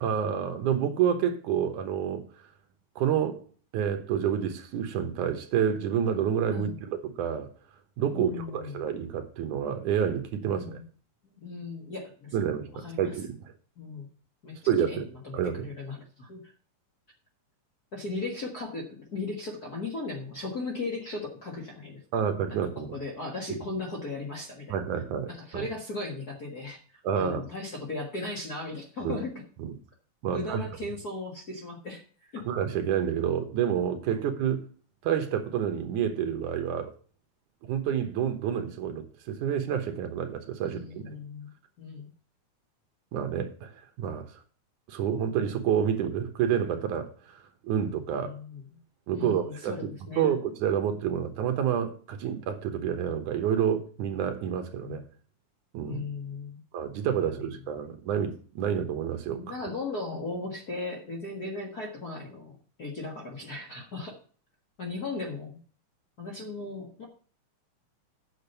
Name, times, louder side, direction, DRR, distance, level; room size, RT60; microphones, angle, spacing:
voice 1, 0.0-2.3 3.0-3.4 3.7-7.5 8.0-10.8 12.3-13.5 14.7-15.0 15.3-15.7 22.1-23.0 24.7-25.7 27.0-27.4 29.0-29.2 29.6-29.7 30.2-30.6 32.5-34.7 35.0-36.9 37.6-41.2 43.1-43.7 44.0-44.3 44.9-48.3 49.1-49.8 50.2-55.0 55.7-56.0 56.7-59.4, right 8 dB, 70° right, 8 dB, 2.5 m, -29 dB
voice 2, 6.5-6.8 8.1-8.9 10.5-10.8 11.2-13.2 13.8-14.1 14.4-16.5 17.9-22.2 22.5-24.8 25.3-29.3 30.3-32.0 32.3-32.4 34.1-34.2 40.6-41.5 41.8-42.1 48.1-48.8 49.1-50.3 54.8-55.0 55.8-56.6 57.2-57.5 59.4-64.2 64.8-65.6 66.2-67.1, left 3 dB, 40° left, -1 dB, 1.5 m, -37 dB
8.8 x 6.8 x 6.8 m, 0.42 s
omnidirectional pair, 3.8 m